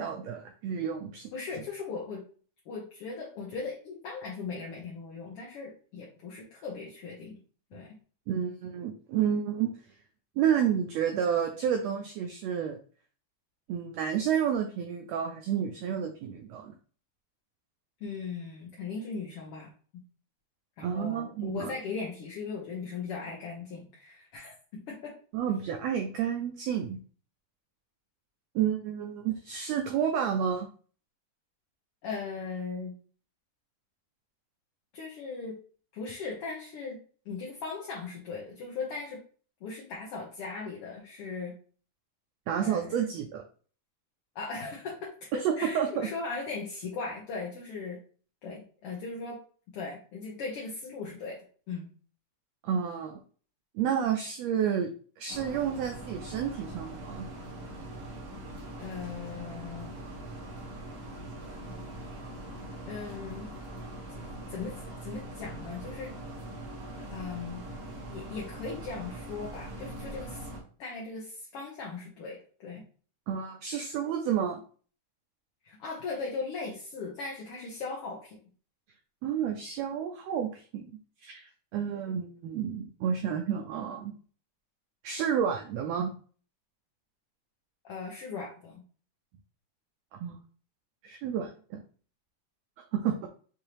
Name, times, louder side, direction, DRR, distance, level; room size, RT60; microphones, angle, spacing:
voice 1, 0.0-1.3 8.3-9.7 10.4-12.8 13.7-16.7 20.8-21.7 25.3-27.0 28.5-30.7 42.5-43.4 45.4-46.1 52.6-53.2 53.7-54.9 55.2-57.3 73.3-74.6 79.2-80.9 81.2-84.1 85.0-86.1 90.1-90.4 91.0-91.8 92.9-93.3, right 8 dB, 90° right, 4 dB, 1.4 m, -30 dB
voice 2, 1.3-2.2 2.7-7.4 7.7-7.9 18.0-19.7 20.8-25.1 32.0-32.9 34.9-35.6 35.9-37.0 37.2-39.2 39.6-41.6 42.6-43.1 44.3-48.0 48.4-49.4 49.7-51.9 58.8-60.0 61.7-61.8 62.9-63.5 64.1-64.7 65.0-66.1 67.1-67.6 68.1-70.5 70.8-72.8 75.6-78.4 87.8-88.8, left 4 dB, 65° left, -3 dB, 1.5 m, -38 dB
sound 1, 55.3-70.6, right 1 dB, 55° right, 1.0 m, -42 dB
6.6 x 2.7 x 2.9 m, 0.41 s
omnidirectional pair, 3.6 m